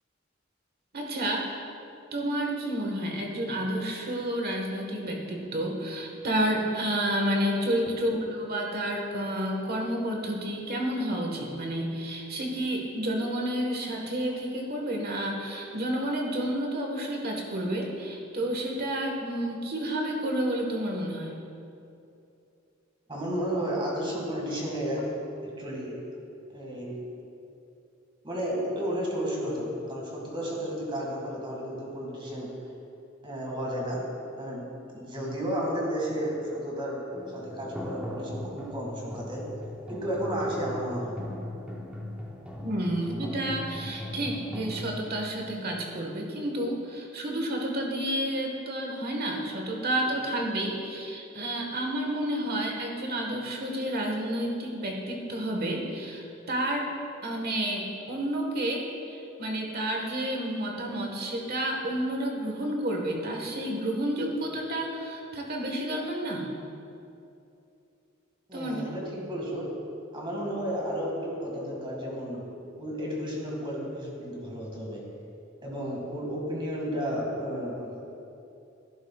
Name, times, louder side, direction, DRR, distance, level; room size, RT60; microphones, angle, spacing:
voice 1, 0.9-1.5 2.1-21.4 42.6-56.9 57.2-66.5 68.5-68.8, right 1 dB, 50° right, 0 dB, 1.4 m, -30 dB
voice 2, 23.1-25.0 25.6-25.9 26.5-27.0 28.2-32.5 33.2-34.0 34.4-34.6 34.9-37.0 37.3-39.4 39.9-41.2 68.5-69.7 70.1-72.4 72.8-75.0 75.6-78.0, equal, 25° right, -3 dB, 2.0 m, -32 dB
sound 1, 37.1-44.9, left 1 dB, 5° right, 0.8 m, -39 dB
11.5 x 11.0 x 2.4 m, 2.7 s
head